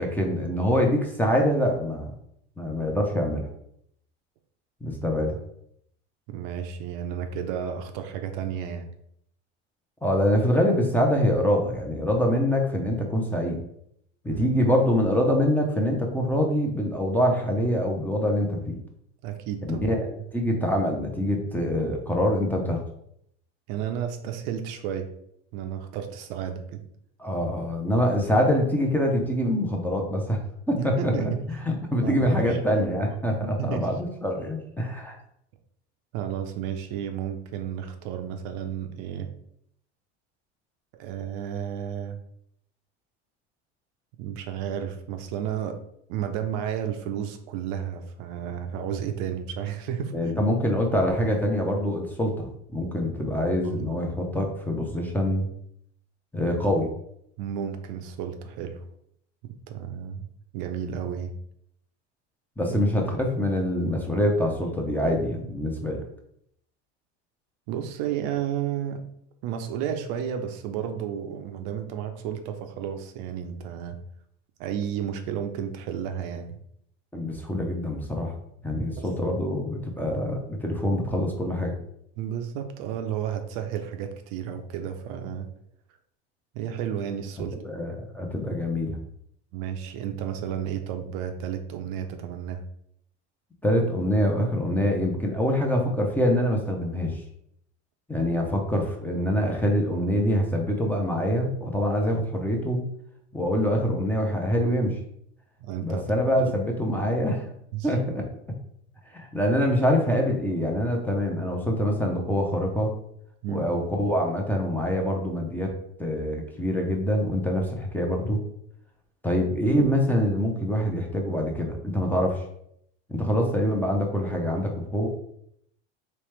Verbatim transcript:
لكن ان هو يديك السعاده لا، ما ما, ما يقدرش يعملها، مستبعدها. ماشي، يعني انا كده اختار حاجة تانية يعني. اه، لان في الغالب السعاده هي اراده، يعني اراده منك في ان انت تكون سعيد، بتيجي برضو من اراده منك في ان انت تكون راضي بالاوضاع الحاليه او بالوضع اللي انت فيه. اكيد يعني طبعا. هي نتيجه عمل، نتيجه آه، قرار انت بتاخده. يعني انا استسهلت شوية ان انا اخترت السعادة كده. اه، انما السعاده اللي بتيجي كده دي بتيجي من المخدرات مثلا. بتيجي من حاجات تانية يعني. بعد الشر يعني. خلاص ماشي، ممكن نختار مثلا ايه. آه مش عارف، مثلا انا مادام معايا الفلوس كلها فهعوز ايه تاني؟ مش عارف. يعني انت ممكن قلت على حاجه تانية برضو، السلطه، ممكن تبقى عايز ان هو يحطك في بوزيشن قوي. ممكن السلطة حلو. انت جميل أوي. بس مش هتخاف من المسؤوليه بتاع السلطه دي، عادي يعني بالنسبه لك. بص، هي مسؤولية شوية بس برضو مادام انت معاك سلطة فخلاص، يعني انت أي مشكلة ممكن تحلها يعني. بسهوله جدا بصراحه، يعني السلطه برضو بتبقى بتليفون بتخلص كل حاجه. بالظبط، اه اللي هو هتسهل حاجات كتيرة وكده، فهي حلوة يعني السلطة. هتبقى هتبقى جميله. ماشي، انت مثلا ايه؟ طب تالت أمنية تتمناها؟ تالت امنيه واخر امنيه، يمكن اول حاجه افكر فيها ان انا ما استخدمهاش. يعني افكر في ان انا اخلي الامنيه دي هثبته بقى معايا، وطبعا عايز ياخد حريته واقول له اخر امنيه ويحققها لي ويمشي. انت بس انا بقى هتختار. اثبته معايا. لان انا مش عارف هقابل ايه، يعني انا تمام، انا وصلت مثلا لقوه خارقه و- مم. او قوه عامه، ومعايا برضو ماديات آه، كبيره جدا، وانت نفس الحكايه برضو. طيب ايه مثلا اللي ممكن الواحد يحتاجه بعد كده؟ انت ما تعرفش. انت خلاص تقريبا بقى عندك كل حاجه، عندك الفوق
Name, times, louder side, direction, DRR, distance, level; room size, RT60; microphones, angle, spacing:
voice 1, 0.0-2.1 2.6-3.5 4.8-5.4 10.0-13.6 14.2-18.8 19.7-20.0 20.3-22.8 27.2-30.4 30.7-35.2 50.1-55.5 56.3-56.9 62.6-66.0 77.1-78.3 78.6-81.8 87.6-89.0 93.6-97.2 98.1-102.8 103.3-105.0 105.8-107.5 107.8-108.2 109.1-112.9 113.5-118.4 119.2-122.4 123.1-125.1, equal, 5° left, 0 dB, 0.6 m, -25 dB
voice 2, 6.3-8.9 14.3-14.5 19.2-19.8 23.7-25.1 25.5-26.8 30.8-31.4 32.0-32.4 32.7-33.2 33.6-33.9 36.1-39.3 41.0-42.2 44.2-45.8 46.1-50.3 53.6-53.8 57.4-58.8 59.4-60.3 60.5-61.3 67.7-69.0 69.4-74.0 74.6-76.5 79.0-79.1 82.2-85.5 86.5-87.6 89.5-92.6 105.6-106.5 107.7-107.9 113.4-113.7 123.3-123.4, right 9 dB, 60° right, 6 dB, 0.6 m, -32 dB
3.2 x 3.1 x 3.2 m, 0.72 s
hypercardioid pair, 100°, 35 cm